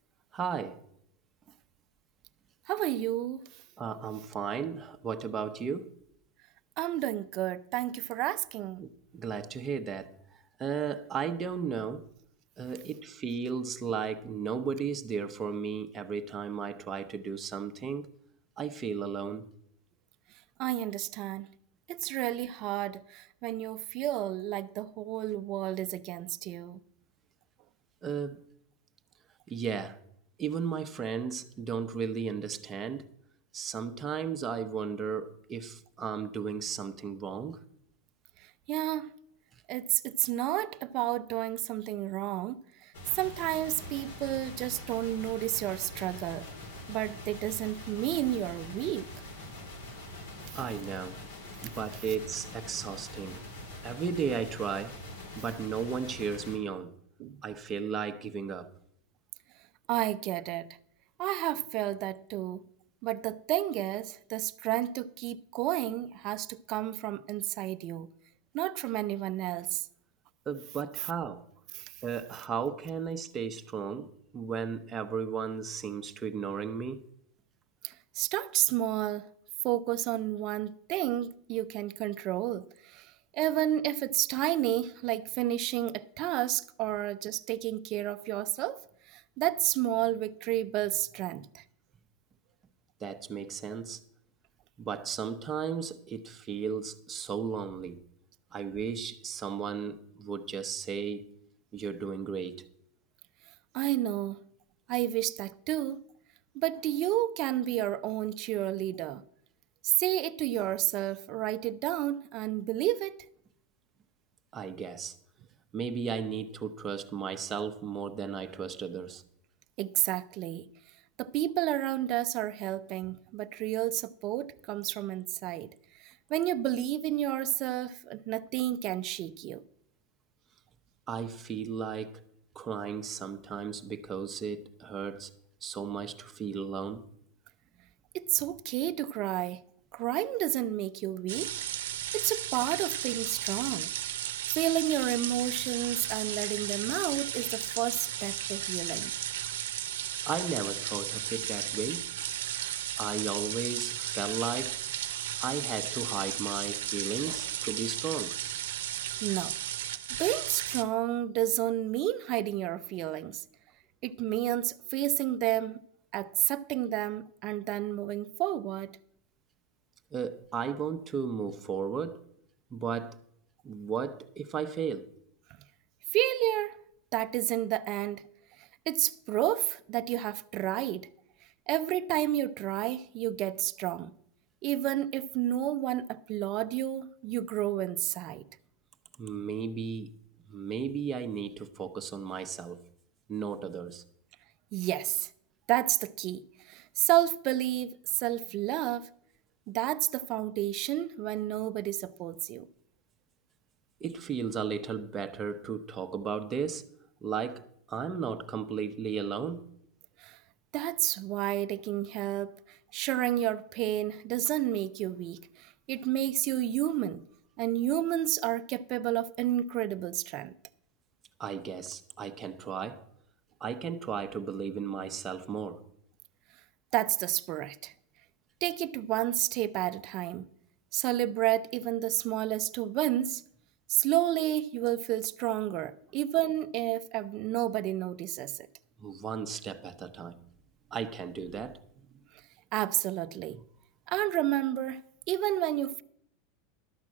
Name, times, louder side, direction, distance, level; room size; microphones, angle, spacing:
voice 1, 0.3-0.8 3.8-5.9 8.8-10.1 10.6-12.1 12.6-18.1 18.6-19.5 28.0-28.4 29.5-30.0 30.4-33.1 33.5-37.6 50.5-51.2 51.6-53.5 53.8-55.0 55.3-56.9 57.4-58.7 70.5-71.4 72.0-77.1 93.0-94.0 94.8-98.0 98.5-101.3 101.7-102.6 114.5-115.1 115.7-119.2 131.1-132.2 132.5-135.3 135.6-137.1 150.3-152.0 153.0-154.8 155.4-158.4 170.1-172.2 172.7-173.2 173.6-175.1 189.2-190.1 190.5-192.8 193.3-194.0 204.0-206.9 207.2-209.6 221.4-223.1 223.6-225.8 239.0-240.4 240.9-242.2 243.5-243.6, right 6 dB, 25° right, 0.8 m, -35 dB
voice 2, 2.7-3.4 6.8-8.8 20.6-21.5 21.9-26.8 38.7-39.1 39.7-42.6 42.8-46.5 46.9-49.1 50.5-50.6 57.2-57.4 59.9-60.8 61.2-62.6 63.0-68.1 68.5-69.9 71.7-71.9 77.8-79.3 79.6-82.7 82.9-83.1 83.3-88.8 89.1-91.6 103.7-104.4 104.9-106.0 106.5-109.2 109.8-113.2 119.8-120.7 121.2-125.7 126.3-129.6 138.1-139.6 139.9-141.5 142.1-143.9 144.5-149.1 159.2-159.5 160.2-163.4 164.0-165.8 166.1-168.9 176.1-176.8 177.1-178.2 178.9-181.1 181.7-184.1 184.6-188.4 194.7-195.3 195.7-196.4 196.7-199.1 199.7-202.7 210.2-210.4 210.7-212.6 212.9-217.2 217.6-220.5 226.9-227.9 228.6-230.5 230.9-233.4 233.9-238.7 242.7-243.6 244.1-245.0 245.3-246.0, right 14 dB, 45° right, 0.5 m, -31 dB
sound 1, 42.9-56.6, left 1 dB, 85° left, 2.7 m, -44 dB
sound 2, 141.3-160.8, right 12 dB, 90° right, 0.7 m, -34 dB
12.0 x 6.0 x 7.4 m
supercardioid pair, 145°, 0 cm